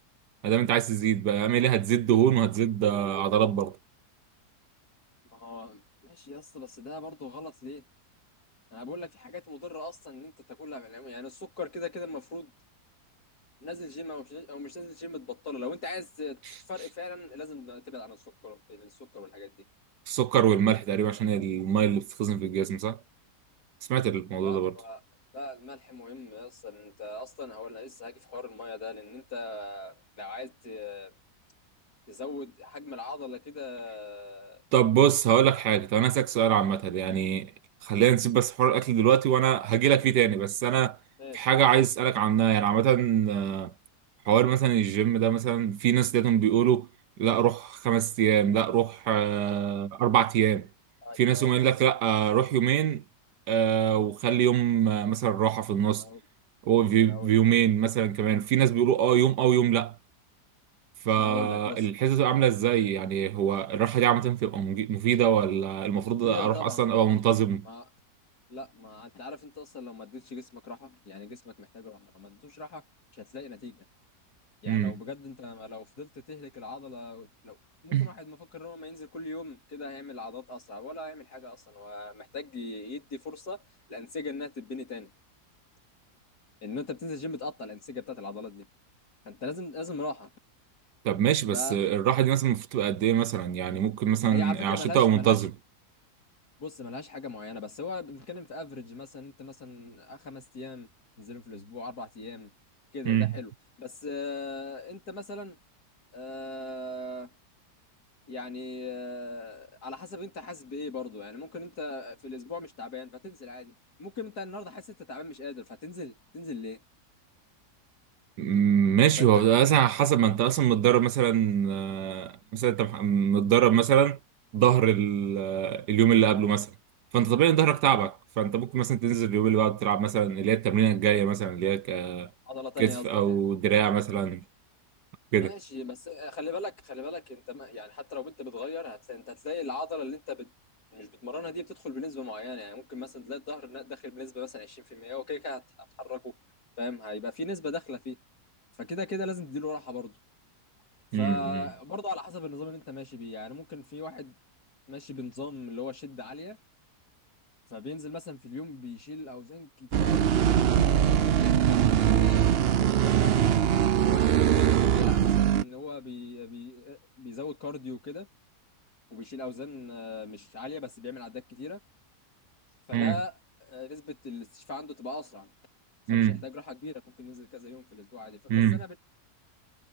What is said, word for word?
ما دام انت عايز تزيد بقى اعمل ايه، هتزيد دهون وهتزيد آه، عضلات برضه. ما هو ماشي يا اسطى، بس ده برضه غلط ليه؟ انا بقول لك في حاجات مضره اصلا ان انت تاكلها من العموم. يعني السكر كده كده المفروض نازل جيم او مش او مش نازل جيم تبطله. لو انت عايز فرق فعلا لازم تبعد عن السكر السكر والحاجات دي. السكر والملح تقريبا عشان الميه اللي بتتخزن في الجسم، صح؟ سمعت الموضوع لا ده برضه. هو لا، الملح مهم يا اسطى. انت اصلا هقول انا لسه هاجي في حوار الميه ده، لان انت لو عايز ت- تزود حجم العضله كده. طب بص هقول لك حاجه، طب انا هسألك سؤال عامه يعني، خلينا نسيب بس حوار الاكل دلوقتي وانا هجي لك فيه تاني، بس انا في ماشي. حاجه عايز اسالك عنها يعني عامه. آه، حوار مثلا الجيم ده، مثلا في ناس لقيتهم بيقولوا لا روح خمس ايام، لا روح آه، اربع ايام. في ناس يقول ايوه لك بص. لا آه، روح يومين آه، وخلي يوم آه، مثلا راحه في النص، أهو- وفي في هقول لك يومين مثلا كمان. في ناس بيقولوا اه يوم او يوم لا. ما هقول لك بص. فالحته تبقى عامله ازاي يعني؟ هو الراحه دي عامه تبقى مجي- مفيده، ولا المفروض مفيده اروح طبعا. اصلا ابقى منتظم؟ ما لا، ما انت عارف انت اصلا لو ما اديتش جسمك راحه، يعني جسمك محتاج راحه، لو ما اديتوش راحه مش هتلاقي نتيجه. يعني لو امم. بجد انت لو فضلت تهلك العضله، لو ممكن واحد مفكر ان هو ما ينزل كل يوم كده هيعمل عضلات اسرع، ولا هيعمل حاجه اصلا. هو محتاج ي- يدي فرصه الانسجه انها تتبني تاني. ان انت بتنزل جيم تقطع الانسجه بتاعت العضلات دي، فانت لازم لازم راحه. طب ماشي، بس فما الراحه دي مثلا المفروض تبقى قد ايه مثلا؟ يعني ممكن هي على مثلا فكره عشان تبقى ملهاش ملهاش منتظم. بص ملهاش حاجه معينه، بس هو بنتكلم في افريج. مثلا انت مثلا خمس ايام تنزلهم في الاسبوع، اربع ايام كده، ده امم. حلو. بس آه، انت مثلا آه، يعني آه، على حسب انت حاسس بايه برضو. يعني ممكن انت في الاسبوع مش تعبان فتنزل عادي، ممكن انت النهارده حاسس انت تعبان مش قادر فتنزل. تنزل ليه؟ ماشي، هو فانت ده مثلا حسب ما انت اصلا متدرب مثلا آه، مثلا انت مح- متدرب مثلا ظهر ال- آه، اليوم اللي قبله مثلا، فانت طبيعي إن ظهرك تعبك، فانت ممكن مثلا تنزل اليوم اللي بعده تلعب مثلا اللي هي التمرينه الجايه مثلا اللي هي ك- عضله تانية كتف قصدك يعني. او دراع مثلا كده. ماشي، بس خلي بالك خلي بالك انت ما يعني حتى لو انت بتغير هتلاقي انت هتلاقي العضله اللي انت بت مش بتمرنها دي بتدخل بنسبه معينه. يعني ممكن مثلا تلاقي الظهر داخل بنسبه مثلا عشرين في المية، هو كده كده هت- هتحركه. فاهم؟ هيبقى في نسبه داخله فيه، فكده كده لازم تديله راحه برضه. امم. فبرضه على حسب النظام اللي انت ماشي بيه. يعني ممكن في واحد ماشي بنظام اللي هو شدة عالية، فبينزل مثلا في اليوم بيشيل اوزان كتير ان هو بي بي بيزود كارديو كده، وبيشيل اوزان آه، مش عاليه بس بيعمل عدات كتيره. امم. فده آه، نسبه الاستشفاء عنده تبقى اسرع، فمش امم. هيحتاج راحه كبيره، ممكن ينزل كذا يوم في الاسبوع عادي. بس انا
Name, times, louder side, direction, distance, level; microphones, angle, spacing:
voice 1, 0.4-3.8 20.1-23.0 23.9-24.7 34.7-37.5 37.8-41.0 41.3-43.7 44.3-46.9 47.2-50.7 51.2-53.0 53.5-56.0 56.7-59.9 61.0-67.7 74.7-74.9 77.9-78.1 91.0-95.5 103.1-103.3 118.4-124.2 124.5-126.7 127.1-132.3 132.8-134.4 135.3-135.5 151.1-151.6 172.9-173.2 176.1-176.4 178.5-178.8, right 10 dB, 80° right, 1.5 m, -24 dB
voice 2, 5.3-7.8 8.7-12.5 13.6-19.5 24.4-25.0 25.3-31.1 32.1-34.6 41.2-41.6 51.0-51.5 55.9-56.2 57.0-57.4 61.2-61.9 66.2-66.9 67.7-67.8 68.5-72.8 73.2-73.8 74.6-77.6 77.8-83.6 83.9-85.1 86.6-88.7 89.2-90.3 91.5-91.8 94.3-95.4 96.6-100.9 101.2-102.5 102.9-103.5 103.8-105.6 106.1-107.3 108.3-113.7 114.0-116.8 119.2-119.4 132.5-133.4 135.4-140.5 140.9-145.6 146.0-146.4 146.8-148.2 148.8-150.1 151.1-154.3 154.9-156.6 157.7-160.8 161.2-162.5 162.8-163.4 163.9-168.3 169.1-171.8 172.9-173.3 173.6-175.5 176.1-179.0, left 3 dB, 65° left, 4.3 m, -39 dB
sound 1, 159.9-165.6, right 10 dB, 60° right, 0.6 m, -22 dB
omnidirectional pair, 1.8 m